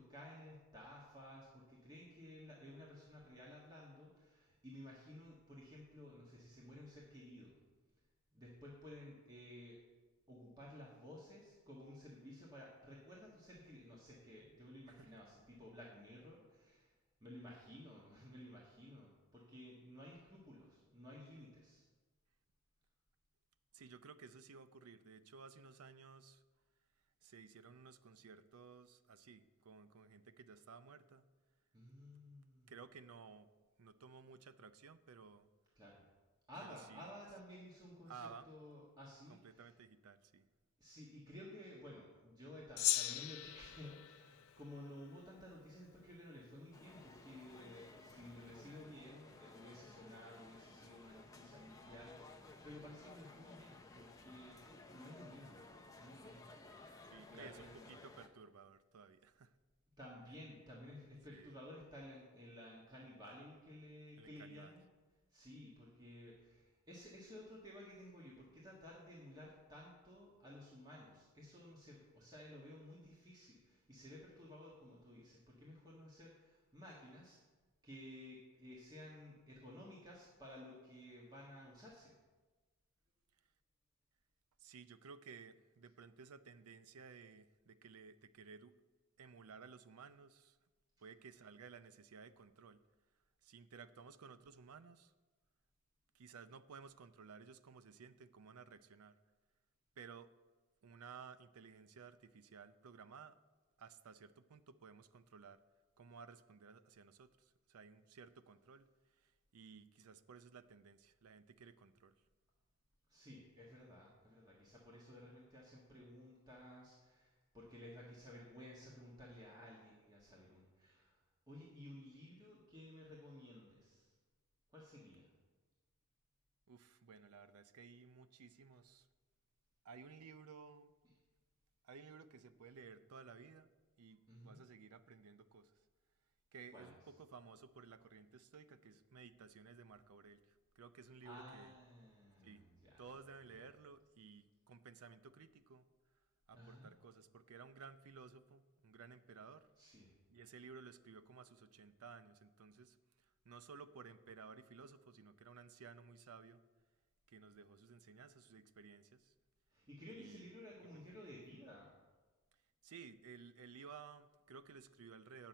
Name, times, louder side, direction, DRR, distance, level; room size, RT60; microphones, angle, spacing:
voice 1, 0.0-7.5 8.3-9.8 10.3-16.9 17.2-21.9 31.7-32.7 35.7-36.0 36.5-39.7 40.8-54.6 54.9-56.6 57.3-57.9 60.0-64.9 65.3-77.4 77.8-82.1 113.1-121.2 121.5-124.1 124.7-125.3 134.3-134.6 136.7-136.9 141.2-143.0 146.5-146.9 149.8-150.1 159.7-161.9, left 1 dB, 20° right, -5 dB, 1.4 m, -55 dB
voice 2, 23.7-26.4 27.2-31.3 32.7-33.5 33.8-35.5 36.6-37.1 38.1-38.5 39.3-40.5 57.1-59.6 61.3-61.5 64.2-64.8 84.6-88.8 89.2-90.6 91.0-92.8 93.4-95.1 96.1-99.2 100.0-100.3 100.8-103.4 103.8-105.6 106.0-108.9 109.2-112.1 126.7-129.1 129.8-130.9 131.8-133.7 134.0-135.7 136.5-141.7 142.4-142.6 143.0-145.9 146.5-149.7 150.3-153.0 153.5-156.6 157.3-159.3 160.1-160.5 161.1-161.2 162.8-165.5, right 5 dB, 90° right, 13 dB, 0.5 m, -57 dB
Gong, 42.8-45.4, left 15 dB, 70° left, 0.4 m, -40 dB
sound 1, 46.7-58.3, left 2 dB, 15° left, 0.7 m, -58 dB
8.8 x 5.9 x 8.1 m, 1.3 s
head